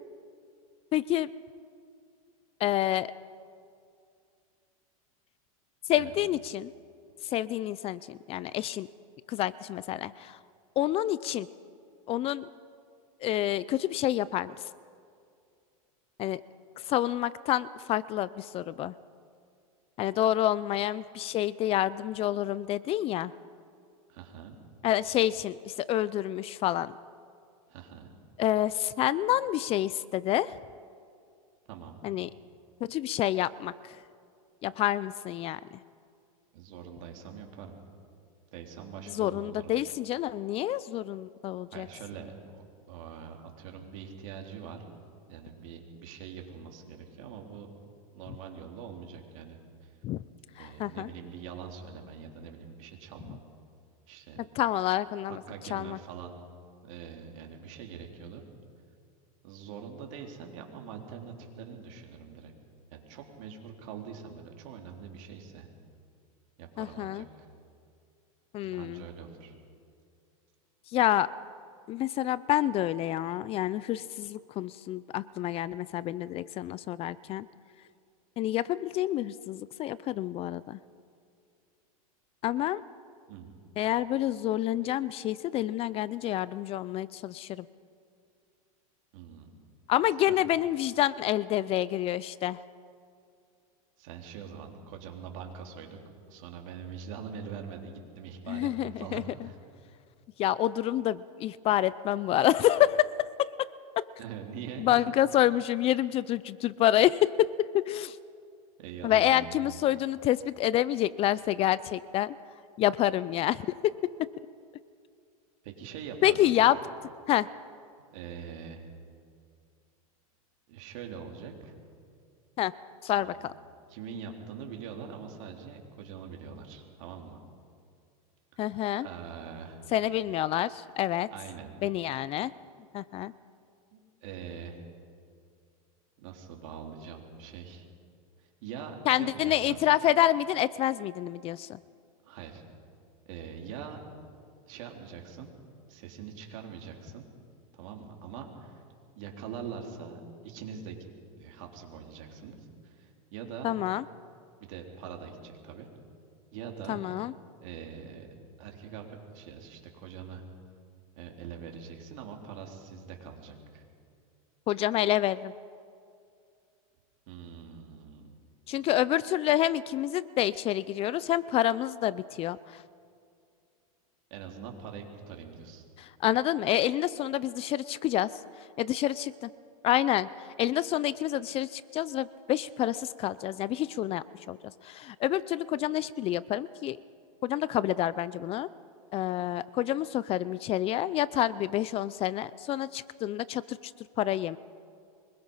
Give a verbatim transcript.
Peki, eee sevdiğin için, sevdiğin insan için, yani eşin, kız arkadaşın mesela, onun için, onun, eee, kötü bir şey yapar mısın? Hani, savunmaktan farklı bir soru bu. Hani, doğru olmayan bir şeyde yardımcı olurum dedin ya, Hı hı. eee, şey için, işte, öldürmüş falan. Hı hı. Eee, senden bir şey istedi. Tamam. Hani, kötü bir şey yapmak, yapar mısın yani? Zorundaysam yaparım. Değilsem başka yolunu Zorunda bulurum. değilsin canım. Niye zorunda Hayır olacaksın? şöyle o- o, atıyorum bir ihtiyacı var. Yani bir bir şey yapılması gerekiyor ama bu normal yolla olmayacak. Yani Hı e, ne hı. bileyim bir yalan söylemen ya da ne bileyim bir şey çalman. İşte Ha, tam olarak ondan banka bahsediyorum. girmen Çalmak. falan e, yani bir şey gerekiyordur. Zorunda değilsem yapmam, alternatiflerini düşünürüm direkt. Yani çok mecbur kaldıysam böyle çok önemli bir şeyse Hı yaparım hı. ancak. Anca Hımm. öyle olur. Ya, mesela ben de öyle ya. Yani hırsızlık konusu aklıma geldi mesela benim de direkt sana sorarken. Hani yapabileceğim bir hırsızlıksa yaparım bu arada. Ama Hı hı. eğer böyle zorlanacağım bir şeyse de elimden geldiğince yardımcı olmaya çalışırım. Hmm. Ama gene Sen benim vicdan el devreye giriyor işte. sen şey o zaman kocamla banka soyduk. Sonra benim vicdanım el vermedi. Gittim ihbar ettim falan. Ya o durumda ihbar etmem bu arada. Niye? Banka soymuşum, yerim çatır çutur parayı. İyi o Ve zaman eğer kimin yani. soyduğunu tespit edemeyeceklerse gerçekten yaparım yani. Peki şey yapar Peki mısın? yaptı. Heh. Ee, şöyle olacak. Heh. Sor bakalım. Kimin yaptığını biliyorlar ama sadece kocanı biliyorlar. Tamam mı? Hı hı. Ee, Seni bilmiyorlar. Evet. aynen. Beni yani. Hı hı. Ee, nasıl bağlayacağım şey? Ya şey Kendini yaparsın. itiraf eder miydin, etmez miydin mi diyorsun? Hayır. Ee, ya şey yapmayacaksın. Sesini çıkarmayacaksın. Tamam mı? Ama yakalarlarsa ikiniz de e, hapsi boylayacaksınız. Ya da Tamam. bir de para da gidecek tabii. Ya da Tamam. eee, erkek arkadaş ya işte kocanı e, ele vereceksin ama para sizde kalacak. Kocama ele veririm. Hmm. Çünkü öbür türlü hem ikimiz de içeri giriyoruz hem paramız da bitiyor. En azından parayı kurtarayım diyorsun. Anladın mı? E, elinde sonunda biz dışarı çıkacağız. E dışarı çıktın. Aynen. Elinde sonunda ikimiz de dışarı çıkacağız ve beş parasız kalacağız. Yani bir hiç uğruna yapmış olacağız. Öbür türlü kocamla işbirliği yaparım ki kocam da kabul eder bence bunu. Ee, kocamı sokarım içeriye. Yatar bir beş on sene. Sonra çıktığında çatır çutur para yem.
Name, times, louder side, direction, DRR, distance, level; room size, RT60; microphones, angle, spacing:
voice 1, 0.9-1.3 2.6-3.1 5.9-6.7 7.2-8.9 9.3-10.4 10.8-11.5 12.1-12.5 13.2-14.6 16.2-16.4 16.8-19.0 20.0-23.3 24.8-26.9 28.4-30.5 32.0-32.3 32.8-34.0 34.6-35.6 39.1-41.9 50.0-50.2 50.6-51.1 54.4-55.4 55.7-56.0 66.8-67.2 68.5-69.0 70.9-71.3 71.9-77.5 78.4-80.8 82.4-82.8 83.8-87.7 89.9-92.6 98.5-99.2 100.4-103.1 103.4-103.7 104.0-104.1 104.8-108.2 109.0-112.3 112.8-113.7 116.2-116.8 117.3-117.5 122.6-122.7 123.0-123.5 128.6-129.1 129.9-131.3 131.8-132.5 132.9-133.3 139.1-141.8 153.6-154.0 156.9-157.3 164.7-165.5 168.7-172.8 176.0-179.5 179.8-184.6 184.8-187.0 187.4-188.7 189.1-193.9 194.2-194.6, left 13 dB, 30° left, 18 dB, 0.5 m, -28 dB
voice 2, 24.1-24.6 27.7-28.1 31.7-32.0 36.5-37.7 38.5-39.7 41.7-44.8 45.3-47.7 48.1-49.9 50.6-53.4 54.1-54.5 55.3-56.4 56.8-58.4 59.4-62.5 62.9-65.7 66.6-67.5 68.6-69.5 83.3-83.7 89.1-89.5 90.3-90.4 94.0-96.0 96.3-99.6 104.2-104.9 108.8-109.8 115.6-116.7 118.0-118.8 120.7-121.7 123.2-123.4 123.9-127.4 128.5-128.6 129.0-129.8 131.3-131.7 133.9-134.8 136.2-137.9 138.4-139.8 142.2-142.6 143.3-144.0 144.7-145.5 145.8-147.3 147.7-148.8 149.2-151.0 151.4-153.8 154.6-155.9 156.5-157.1 157.6-158.3 158.6-160.4 161.2-163.8 167.3-168.3 174.3-175.8, right 7 dB, 60° right, 2 dB, 4.0 m, -43 dB
24.5 x 21.5 x 5.7 m, 2.4 s
supercardioid pair, 130°, 18 cm